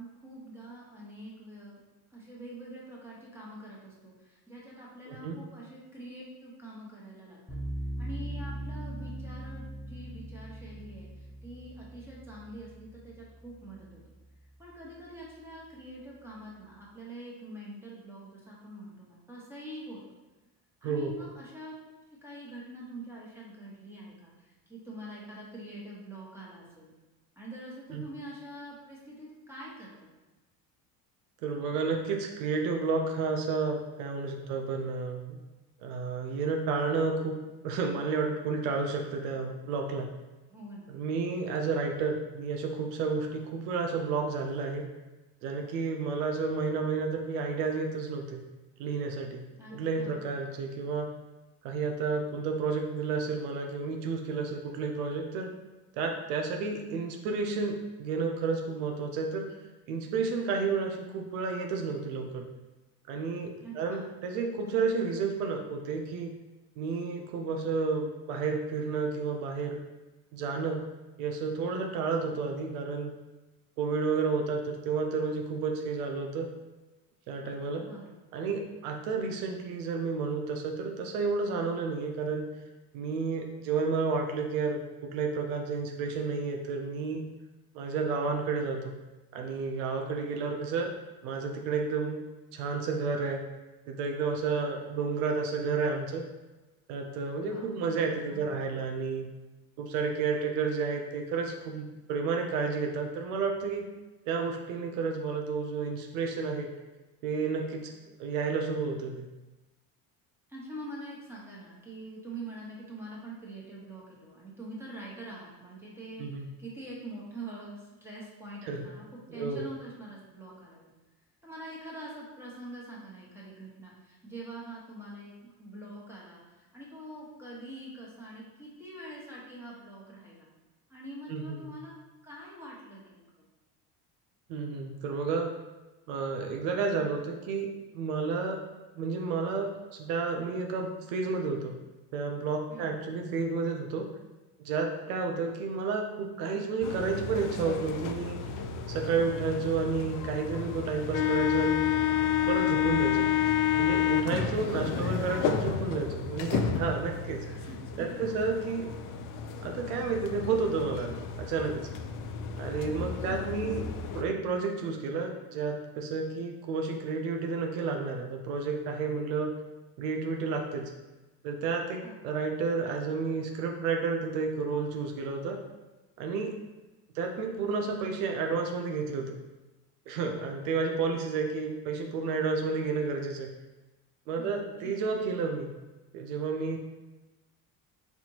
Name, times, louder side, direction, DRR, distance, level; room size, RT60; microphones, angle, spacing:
voice 1, 0.0-1.8 2.1-7.6 8.0-14.0 14.6-20.0 20.8-21.7 22.2-26.9 27.4-30.1 40.5-41.0 49.6-50.2 63.6-64.1 77.8-78.2 97.4-98.5 110.5-120.9 121.4-130.5 130.9-131.9 132.2-133.3 142.7-143.0 154.3-155.2 157.4-158.4 163.0-163.9 172.0-172.2 184.4-185.2, right 1 dB, 5° right, -5 dB, 1.2 m, -45 dB
voice 2, 5.1-5.4 20.8-21.1 27.9-28.0 31.4-35.4 35.8-37.4 37.6-40.1 40.9-44.8 45.4-48.4 48.8-49.5 49.7-51.1 51.6-55.5 55.9-59.6 59.9-62.5 63.1-66.3 66.8-69.8 70.3-70.8 71.2-73.1 73.8-76.5 77.3-77.8 78.3-82.4 82.9-87.3 87.7-88.9 89.3-90.9 91.2-92.2 92.5-93.5 93.9-96.2 96.9-99.3 99.8-103.9 104.3-106.7 107.2-107.9 108.2-109.3 116.2-116.5 118.6-118.8 119.3-119.7 131.3-131.7 134.5-135.5 136.1-138.6 139.0-141.8 142.1-144.1 144.6-148.4 148.9-151.9 152.4-153.3 153.8-157.5 158.0-158.9 159.6-161.9 162.6-163.8 164.1-169.5 170.0-170.9 171.4-175.6 176.2-176.6 177.1-179.4 180.1-183.5 184.3-185.7 186.1-186.8, right 4 dB, 80° right, 3 dB, 0.6 m, -31 dB
sound 1, 7.5-14.6, right 1 dB, 10° left, 0.8 m, -40 dB
sound 2, 146.8-164.2, left 8 dB, 45° left, 0.4 m, -31 dB
4.3 x 2.7 x 2.8 m, 1.1 s
hypercardioid pair, 75°, 45 cm